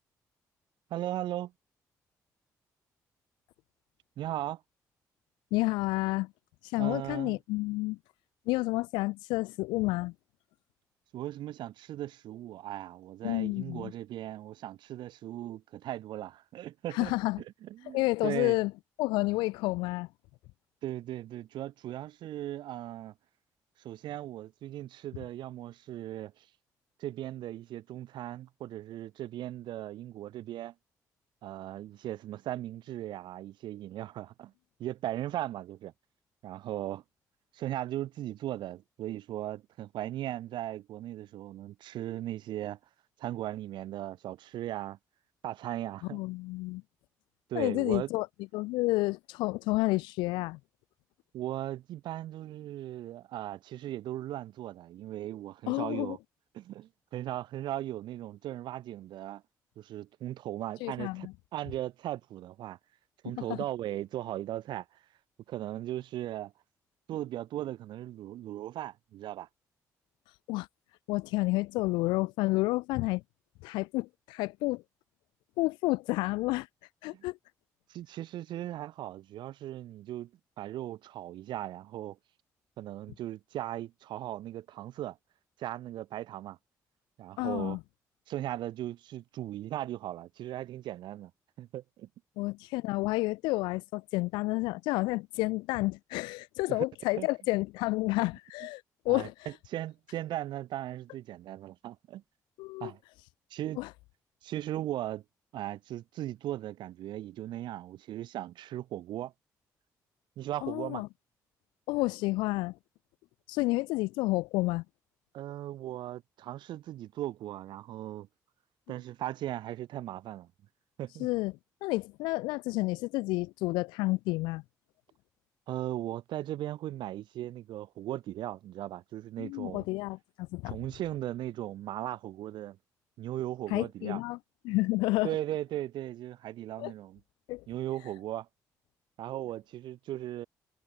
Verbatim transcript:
h e l l o h e l l o 你好。你好啊，想问看嗯、你，嗯，你有什么喜欢吃的食物吗？我有什么想吃的食物？哎呀，我在英国嗯，这边，我想吃的食物可太多了。哈哈哈，因为都对，是不合你胃口吗？对对对，主要主要是，嗯、首先我最近吃的要么是这边的一些中餐，或者是这边的英国这边，呃，一些什么三明治呀，一些饮料啊，一些白人饭吧，就是，然后剩下的就是自己做的，所以说很怀念在国内的时候能吃那些餐馆里面的小吃呀、大餐呀。哦，那你对，我。自己做，你都是从从哪里学啊？我一般都是啊、其实也都是乱做的，因为我很少哦，有很少很少有那种正儿八经的，就是从头嘛，按着菜剧场吗？按着菜谱的话，从头到尾做好一道菜。我可能就是做的比较多的可能是卤卤肉饭，你知道吧？哇，我天啊，你会做卤肉饭？卤肉饭还还不还不不复杂吗？其其实其实还好，主要是你就把肉炒一下，然后可能就是加一炒好那个糖色，加那个白糖嘛，然后哦，剩下的就是煮一下就好了，其实还挺简单的。我的天啊，我还以为对我来说简单的像就好像煎蛋这种才叫简单吧？我啊，煎煎煎蛋那当然是最简单的了。啊，其实我其实我啊，就自己做的感觉也就那样，我其实想吃火锅。你喜欢火锅吗？哦哦，我喜欢。所以你会自己做火锅吗？呃，我尝试自己做过，然后但是发现还是太麻烦了。是，那你那那之前你是自己煮的汤底吗？呃，我在这边会买一些那个火锅底料，你知道吧？就是那嗯，我种等一下想知道。重庆的那种麻辣火锅的牛油火海锅底料。底捞。对对对对，就是海底捞那种牛油火锅。然后我其实就是。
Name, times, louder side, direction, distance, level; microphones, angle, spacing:
voice 1, 0.9-1.5 4.2-4.6 6.8-7.4 11.1-17.1 17.6-18.6 20.8-23.1 23.8-26.5 27.0-30.7 31.4-34.5 34.8-35.9 36.4-37.0 37.5-42.8 43.2-45.0 45.4-46.2 47.5-48.1 51.3-56.2 56.5-59.4 59.8-62.8 63.2-64.9 65.5-66.5 67.1-69.5 77.1-77.2 77.9-80.3 80.6-82.2 82.8-85.2 85.6-86.6 87.2-87.8 88.3-91.3 91.6-92.1 97.2-97.3 99.1-102.2 102.8-103.0 103.5-103.8 104.4-105.2 105.5-109.3 110.4-111.0 115.3-118.3 118.9-120.5 121.0-121.3 125.7-129.8 130.6-132.8 133.2-134.2 135.2-137.2 137.7-138.5 139.2-140.5, right 13 dB, 80° right, 5.6 m, -38 dB
voice 2, 5.5-6.3 6.6-8.0 8.5-10.1 13.2-13.9 16.9-17.4 17.9-18.7 19.0-20.1 46.1-46.8 47.5-48.3 48.5-50.6 55.7-56.2 60.8-61.3 63.4-63.6 70.5-70.7 71.1-73.2 73.6-74.8 75.6-76.7 77.0-77.4 87.4-87.8 92.4-99.3 102.6-102.9 103.8-103.9 110.6-111.1 111.9-112.7 113.5-114.8 121.2-121.5 121.8-124.6 129.4-130.8 133.7-134.4 134.6-135.3 136.8-136.9 137.5-137.6, left 22 dB, 90° left, 0.4 m, -30 dB
supercardioid pair, 60°, 8 cm